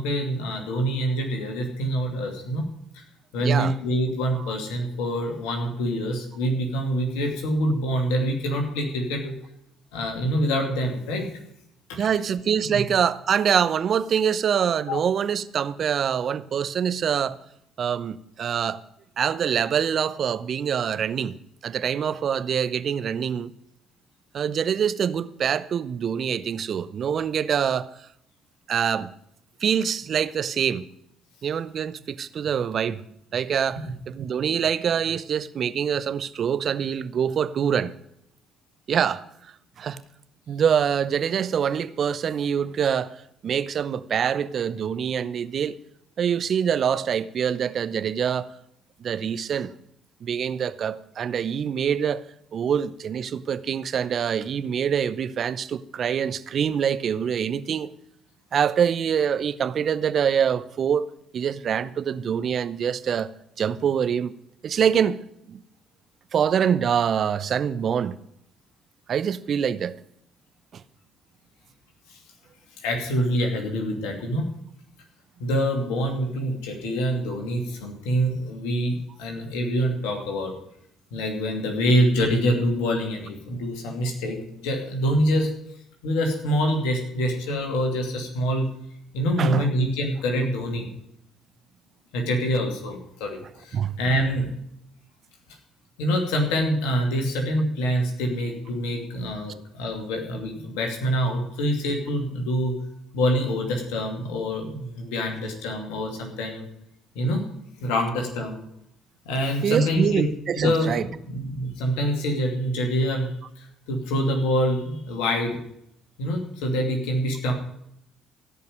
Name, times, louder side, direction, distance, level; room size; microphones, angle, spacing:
voice 1, 0.0-2.6 2.9-3.0 3.3-9.3 9.9-11.3 11.9-12.0 12.7-12.8 14.9-15.0 72.1-72.2 72.8-74.4 75.4-80.5 81.1-85.5 86.0-88.7 89.1-90.9 92.1-94.5 96.0-102.7 103.1-106.6 107.1-107.4 107.8-108.6 109.2-110.3 110.5-113.3 113.6-115.6 116.2-117.5, equal, 75° left, 2.7 m, -25 dB
voice 2, 3.4-3.7 4.3-4.5 12.0-17.4 17.8-18.8 19.2-21.3 21.6-23.5 24.3-27.9 28.7-29.1 29.6-30.8 31.4-33.0 33.3-37.9 38.9-39.2 39.8-40.0 40.5-43.2 43.4-45.7 46.2-48.5 49.0-49.7 50.2-52.2 52.5-57.9 58.5-61.1 61.3-63.3 63.6-64.3 64.6-65.2 65.5-65.6 66.3-68.1 69.1-70.0 89.4-89.7 93.7-93.9 109.6-111.1, right 8 dB, 55° right, 0.7 m, -25 dB
16.5 x 5.6 x 9.3 m
hypercardioid pair, 55°, 0 cm